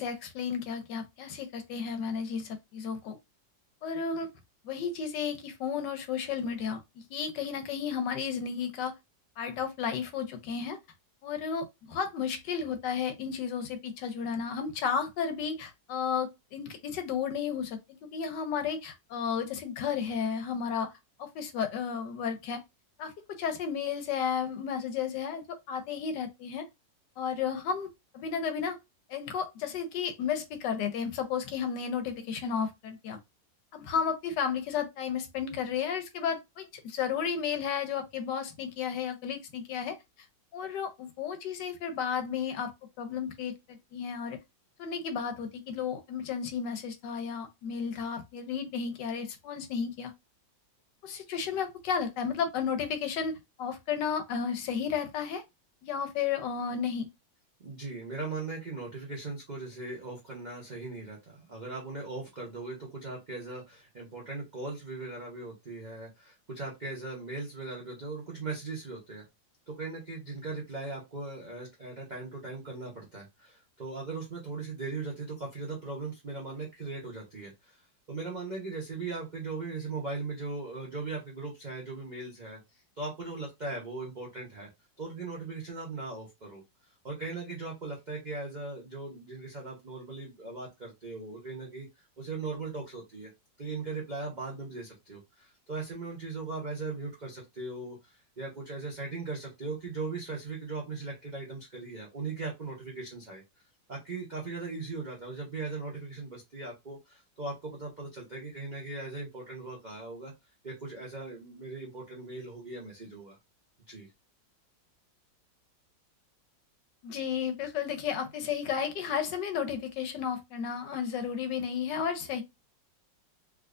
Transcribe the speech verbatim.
से एक्सप्लेन किया कि आप कैसे करते हैं मैनेज इन सब चीज़ों को। और वही चीज़ें कि फ़ोन और सोशल मीडिया ये कहीं न कहीं हमारी ज़िंदगी का पार्ट ऑफ लाइफ हो चुके हैं और बहुत मुश्किल होता है इन चीज़ों से पीछा छुड़ाना। हम चाह कर भी अ, इन इनसे दूर नहीं हो सकते क्योंकि ये हमारे अ, जैसे घर है, हमारा ऑफ़िस व अ, वर्क है, काफ़ी कुछ ऐसे मेल्स हैं, मैसेजेस हैं जो आते ही रहते हैं और हम कभी ना कभी ना इनको जैसे कि मिस भी कर देते हैं। सपोज़ कि हमने नोटिफ़िकेशन ऑफ कर दिया। अब हम अपनी फैमिली के साथ टाइम स्पेंड कर रहे हैं, इसके बाद कुछ ज़रूरी मेल है जो आपके बॉस ने किया है या कलीग्स ने किया है और वो चीज़ें फिर बाद में आपको प्रॉब्लम क्रिएट करती हैं और सुनने की बात होती है कि लो इमरजेंसी मैसेज था या मेल था, आपने रीड नहीं किया, रिस्पॉन्स नहीं किया। उस सिचुएशन में आपको क्या लगता है, मतलब नोटिफिकेशन ऑफ करना अ, सही रहता है या फिर अ, नहीं? जी, मेरा मानना है कि नोटिफ़िकेशंस को जैसे ऑफ करना सही नहीं रहता। अगर आप उन्हें ऑफ कर दोगे तो कुछ आपके एज़ अ इम्पोर्टेंट कॉल्स भी वगैरह भी होती है, कुछ आपके एज़ अ मेल्स वगैरह भी होते हैं और कुछ मैसेजेस भी होते हैं। तो कहीं न कहीं जिनका रिप्लाई आपको एस्ट at a time to time करना पड़ता है। तो अगर उसमें थोड़ी-सी देरी हो जाती है तो काफ़ी ज़्यादा प्रॉब्लम्स मेरा मानना है क्रिएट हो जाती है। तो मेरा मानना है कि जैसे भी आपके जो भी जैसे मोबाइल में जो अ, जो भी आपके ग्रुप्स हैं, जो भी मेल्स हैं, तो आपको जो लगता है वो इम्पोर्टेंट है, तो उनकी नोटिफ़िकेशन आप ना ऑफ करो। और कहीं न कहीं जो आपको लगता है कि एज़ अ जो जिनके साथ आप नॉर्मली अ, बात करते हो और कहीं न कहीं वो सिर्फ़ नॉर्मल टॉक्स होती है, तो ये इनका रिप्लाई आप बाद में भी दे सकते हो। तो ऐसे में उन चीज़ों को आप एज़ अ म्यूट कर सकते हो या कुछ ऐसे सेटिंग कर सकते हो कि जो भी स्पेसिफ़िक जो आपने सिलेक्टेड आइटम्स करी है, उन्हीं के आपको नोटिफ़िकेशंस आए। ताकि काफ़ी ज़्यादा ईज़ी हो जाता है और जब भी एज़ अ नोटिफ़िकेशन बजती है आपको, तो आपको पता पता चलता है कि कहीं न कहीं एज़ अ इम्पोर्टेंट वर्क आया होगा या कुछ ऐसा मेरी इम्पोर्टेंट मेल होगी या मैसेज होगा। जी। जी, बिल्कुल देखिए आपने सही कहा है कि हर समय नोटिफिकेशन ऑफ करना अ, ज़रूरी भी नहीं है और सही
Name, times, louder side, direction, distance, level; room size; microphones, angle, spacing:
voice 1, 0.0-3.2 3.8-4.3 4.6-8.9 9.4-10.8 11.2-17.8 18.1-20.9 21.2-22.6 23.0-26.7 27.2-27.9 28.1-28.8 29.1-33.2 33.7-40.0 40.5-42.7 43.0-44.4 44.8-50.1 51.0-55.4 55.8-57.1 117.0-122.4, left 7 dB, 70° left, 1.2 m, -33 dB
voice 2, 57.6-69.3 69.7-77.8 78.1-82.6 83.0-84.7 85.0-86.6 87.0-91.9 92.2-93.3 93.6-103.4 103.9-110.3 110.6-113.4 113.9-114.1, right 3 dB, 40° right, 0.6 m, -39 dB
3.5 x 2.7 x 2.4 m
omnidirectional pair, 2.0 m